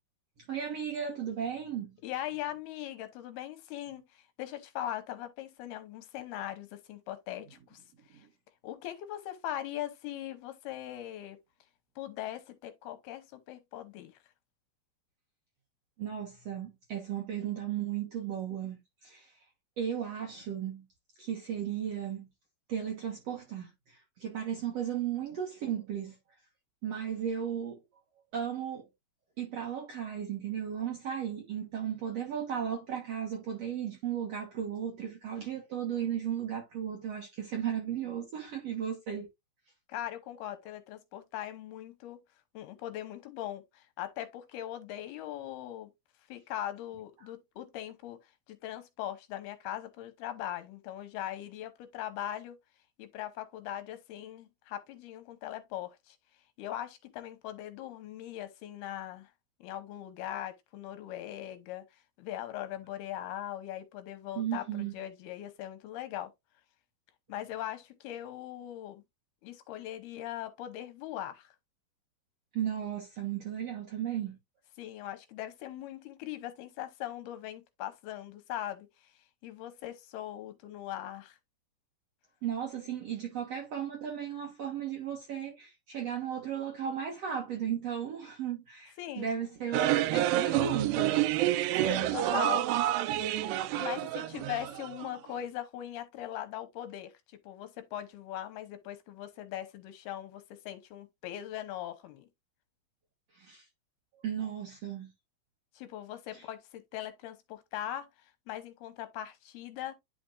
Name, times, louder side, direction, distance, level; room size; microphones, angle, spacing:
voice 1, 0.5-1.9 16.0-19.3 19.8-20.8 21.2-22.3 22.7-26.1 26.8-27.8 28.3-28.8 29.4-39.3 64.3-64.9 72.5-74.4 82.4-91.2 103.3-103.6 104.2-105.1 106.3-106.4, right 9 dB, 65° right, 1.6 m, -35 dB
voice 2, 2.0-7.8 8.1-8.3 8.6-11.4 12.0-14.2 39.9-42.2 42.5-45.9 46.3-48.2 48.5-52.6 53.0-56.2 56.6-59.3 59.6-61.8 62.2-66.3 67.3-69.0 69.4-71.5 74.8-78.9 79.4-81.4 89.0-89.4 91.8-92.7 92.9-93.0 93.7-97.1 97.4-102.3 105.7-110.0, left 12 dB, 80° left, 2.9 m, -40 dB
sound 1, 89.7-95.2, right 13 dB, 80° right, 2.0 m, -28 dB
10.5 x 5.1 x 2.5 m
omnidirectional pair, 4.6 m